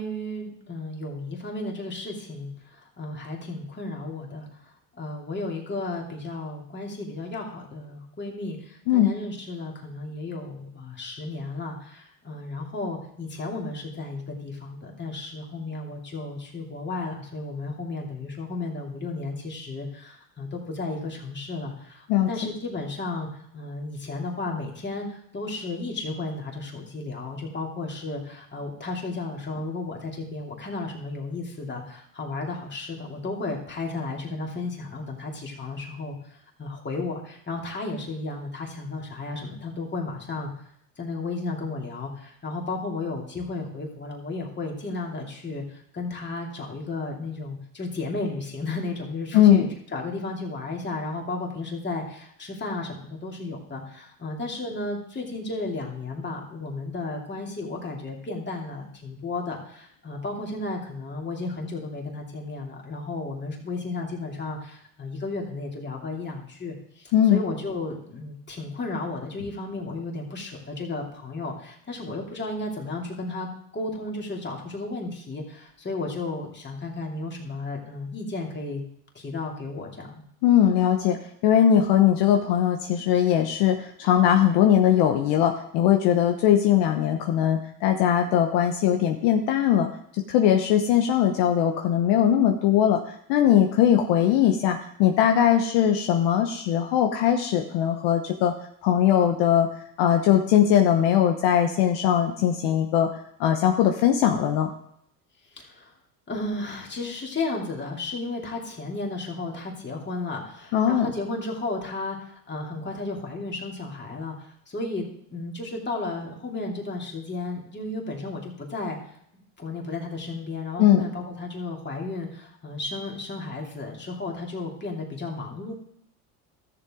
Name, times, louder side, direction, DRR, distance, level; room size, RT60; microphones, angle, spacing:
voice 1, 0.0-40.5 41.0-73.5 73.7-78.8 79.1-80.2 105.6-105.9 106.3-119.0 119.6-125.7, left 3 dB, 20° left, -1 dB, 2.8 m, -33 dB
voice 2, 49.3-49.7 67.1-67.4 80.4-81.2 81.4-89.9 90.3-93.0 93.3-98.5 98.8-99.7 100.0-103.1 103.4-104.7 110.7-111.1 120.8-121.0, left 10 dB, 60° left, 4 dB, 1.1 m, -20 dB
13.5 x 7.0 x 3.7 m, 0.70 s
supercardioid pair, 95°, 47 cm